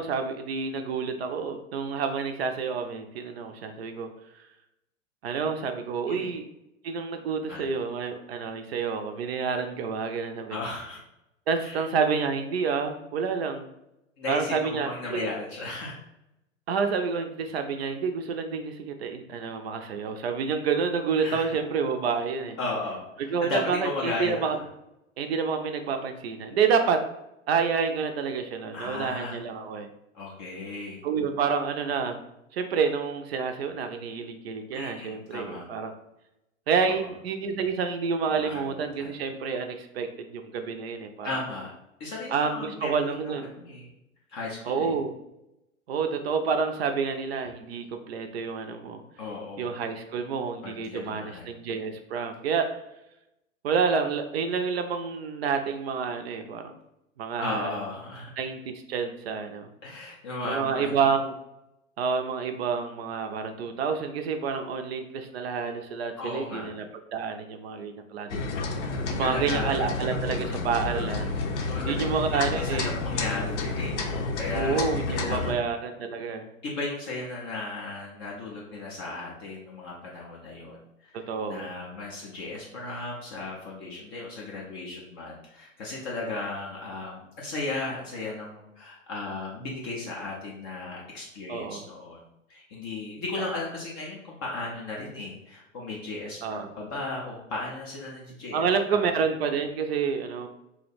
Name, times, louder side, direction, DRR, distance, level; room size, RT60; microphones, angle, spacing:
voice 1, 0.0-4.1 5.2-6.4 6.8-10.6 11.5-13.7 14.3-15.3 16.7-22.6 23.2-24.6 25.2-27.0 27.5-29.9 31.0-32.2 32.5-35.9 36.7-41.3 42.3-43.5 44.7-45.1 45.9-49.0 49.6-52.7 53.6-56.8 57.2-57.7 58.4-59.7 60.4-61.4 62.0-66.8 67.1-68.5 69.1-71.3 71.9-73.0 74.5-76.5 81.1-81.7 91.5-91.8 96.4-96.7 98.5-100.5, right 5 dB, 50° right, 6 dB, 0.5 m, -29 dB
voice 2, 10.5-11.0 11.6-11.9 14.2-15.9 21.2-21.6 22.6-24.6 28.7-29.4 30.1-31.0 34.7-35.7 36.9-37.1 38.4-39.1 41.2-41.7 42.0-43.9 44.3-45.0 49.2-49.7 50.6-51.5 57.4-58.3 59.8-61.0 66.2-66.7 69.2-69.8 71.7-75.6 76.6-81.2 81.5-92.2 92.5-99.1, left 2 dB, 20° left, -4 dB, 0.3 m, -36 dB
sound 1, 68.3-75.5, left 3 dB, 65° left, 0.6 m, -30 dB
2.7 x 2.1 x 4.0 m, 0.88 s
figure-of-eight pair, 105°, 40 cm